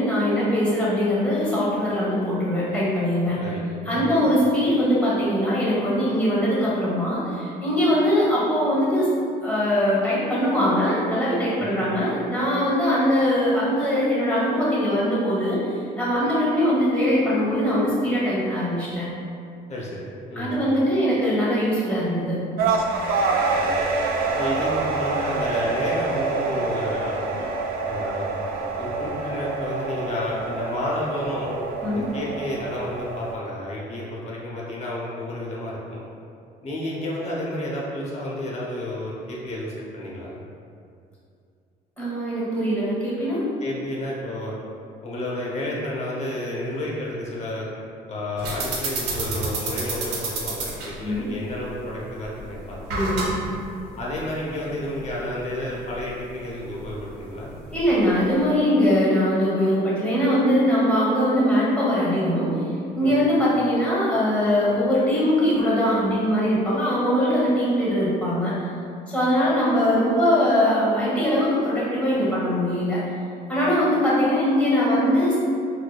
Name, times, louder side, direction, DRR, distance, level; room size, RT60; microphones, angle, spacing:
voice 1, 0.0-3.4 3.8-19.1 20.4-22.4 31.8-32.2 42.0-43.5 51.0-51.3 52.9-53.5 57.7-62.7 62.9-68.6 69.1-73.0 73.5-75.4, equal, 5° left, -7 dB, 1.2 m, -22 dB
voice 2, 19.7-20.6 23.5-23.8 24.3-27.2 27.8-28.3 28.8-31.6 31.9-36.0 36.6-40.4 43.6-44.5 45.0-47.7 48.1-52.8 54.0-57.5 63.0-63.3, left 1 dB, 40° left, -5 dB, 0.8 m, -31 dB
sound 1, 22.6-33.4, right 3 dB, 60° right, 0.4 m, -26 dB
sound 2, 48.4-58.4, right 2 dB, 90° right, 0.7 m, -32 dB
4.7 x 2.0 x 2.3 m, 2.4 s
cardioid pair, 110°, 17 cm